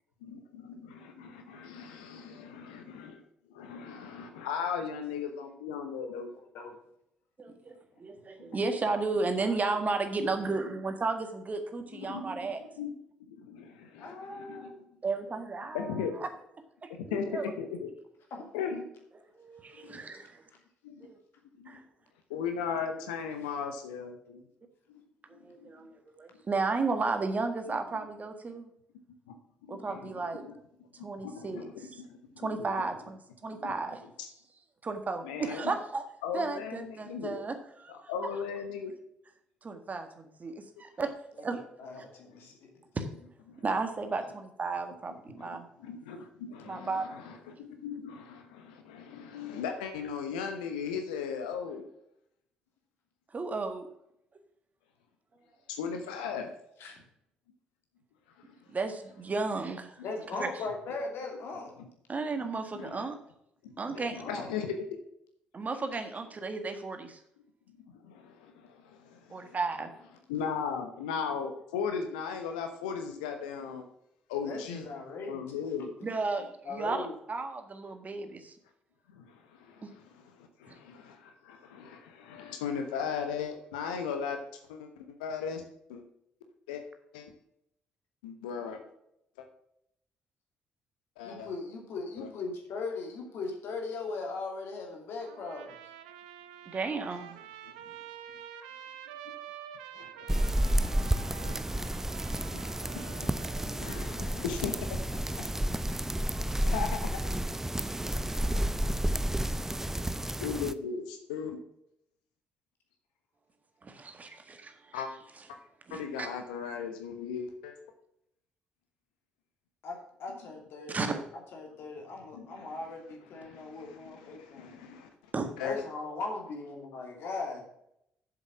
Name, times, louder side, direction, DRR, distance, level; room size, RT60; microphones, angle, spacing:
voice 1, 0.2-3.2 3.5-6.3 8.4-8.5 11.9-12.2 12.8-12.9 13.3-14.1 14.5-14.6 15.7-16.2 16.9-17.9 18.5-18.8 19.8-20.0 20.8-21.1 21.5-21.8 22.3-24.4 24.9-25.0 25.6-25.7 26.3-26.4 27.7-27.8 29.3-29.4 29.6-30.1 30.4-30.5 31.0-32.9 33.4-34.3 35.2-35.8 36.2-37.4 37.9-38.9 43.5-43.6 45.4-51.9 55.7-56.5 58.4-58.6 61.8-61.9 62.7-63.0 63.6-63.7 64.1-64.8 67.7-69.6 70.3-73.9 74.3-74.8 75.3-75.9 79.1-84.4 84.7-85.6 85.9-86.0 86.7-86.8 87.1-87.3 88.2-88.8 89.4-89.5 91.2-91.5 92.2-92.3 97.6-97.9 99.9-100.4 101.4-101.5 102.5-102.6 103.6-105.0 105.4-105.5 106.6-107.2 108.5-108.7 110.4-111.6 114.9-115.1 115.5-115.6 115.9-117.8 122.3-122.7 123.4-125.1 125.6-125.8, left 6 dB, 80° left, 6 dB, 1.0 m, -37 dB
voice 2, 7.4-12.6 15.0-15.8 16.8-17.5 19.4-20.4 21.0-21.1 21.7-21.8 25.3-25.9 26.2-28.7 29.7-30.4 31.0-31.6 31.9-32.0 32.4-34.0 34.8-36.0 36.3-38.1 39.6-41.1 41.4-41.6 42.9-43.0 43.6-45.7 46.6-47.2 53.3-53.9 58.7-60.0 60.4-60.5 62.1-63.1 63.8-64.2 65.5-67.2 69.3-69.9 76.0-78.5 79.8-79.9 80.7-80.8 96.6-97.4 113.8-115.0 115.9-116.3 120.9-121.2 125.3-125.5, right 3 dB, 35° right, 7 dB, 1.7 m, -34 dB
voice 3, 14.0-14.8 18.3-18.4 41.5-42.7 56.8-57.0 60.0-61.7 63.9-64.5 74.4-75.6 76.6-77.1 91.2-95.9 119.8-121.0 121.5-124.8 125.5-127.6, left 3 dB, 60° left, 2 dB, 2.7 m, -39 dB
Trumpet, 95.2-103.8, right 10 dB, 80° right, 0.7 m, -47 dB
sound 1, 100.3-110.7, right 1 dB, 10° right, 0.7 m, -31 dB
7.6 x 7.5 x 6.0 m, 0.76 s
hypercardioid pair, 45°, 4 cm